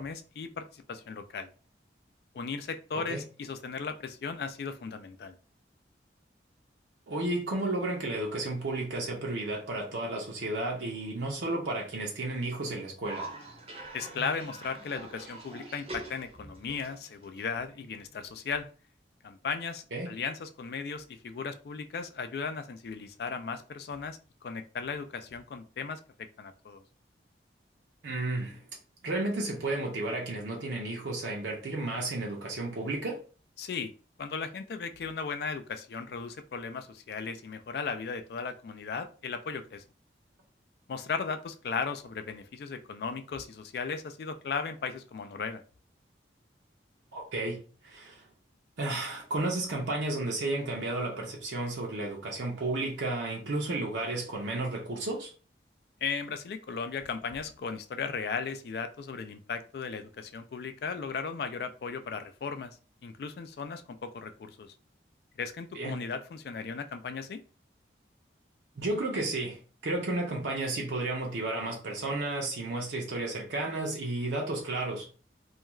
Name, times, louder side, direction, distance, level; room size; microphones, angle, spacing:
voice 1, 0.0-1.5 2.3-5.3 13.9-18.7 19.2-26.8 33.6-33.9 34.2-39.8 40.9-45.6 56.0-62.8 63.0-64.7 65.4-67.4, left 5 dB, 60° left, 0.3 m, -36 dB
voice 2, 7.1-13.3 19.9-20.1 28.0-28.6 29.0-33.2 47.1-48.2 48.8-55.3 65.7-66.0 68.8-75.1, right 2 dB, 80° right, 0.6 m, -32 dB
Cough, 13.0-18.1, right 2 dB, 35° right, 0.6 m, -44 dB
2.3 x 2.3 x 2.9 m
head